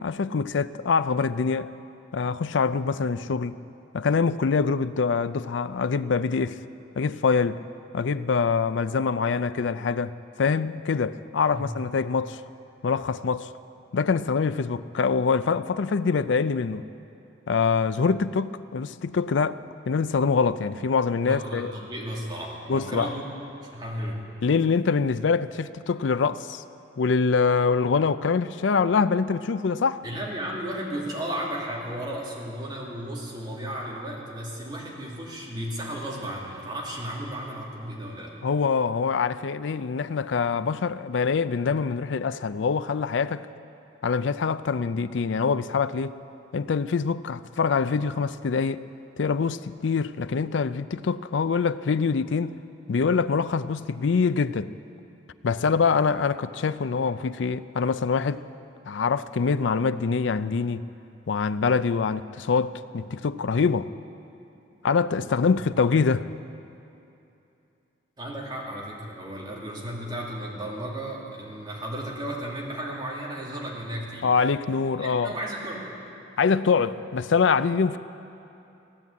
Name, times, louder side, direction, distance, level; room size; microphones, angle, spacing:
voice 1, 0.0-1.7 2.1-3.5 3.9-6.6 7.0-7.6 7.9-12.4 12.8-13.5 13.9-16.9 17.5-21.7 22.7-23.1 24.4-26.6 27.0-30.0 38.4-43.5 44.0-46.2 46.5-48.8 49.2-52.6 52.9-54.7 55.4-58.4 58.9-60.8 61.3-63.9 64.8-66.3 74.2-75.3 76.4-78.0, left 5 dB, 75° left, 0.5 m, -24 dB
voice 2, 21.2-23.2 23.6-24.2 30.0-38.4 55.6-55.8 64.7-64.8 65.4-65.5 68.2-74.3 75.0-76.0, right 1 dB, 25° right, 2.6 m, -34 dB
16.0 x 10.5 x 8.3 m
head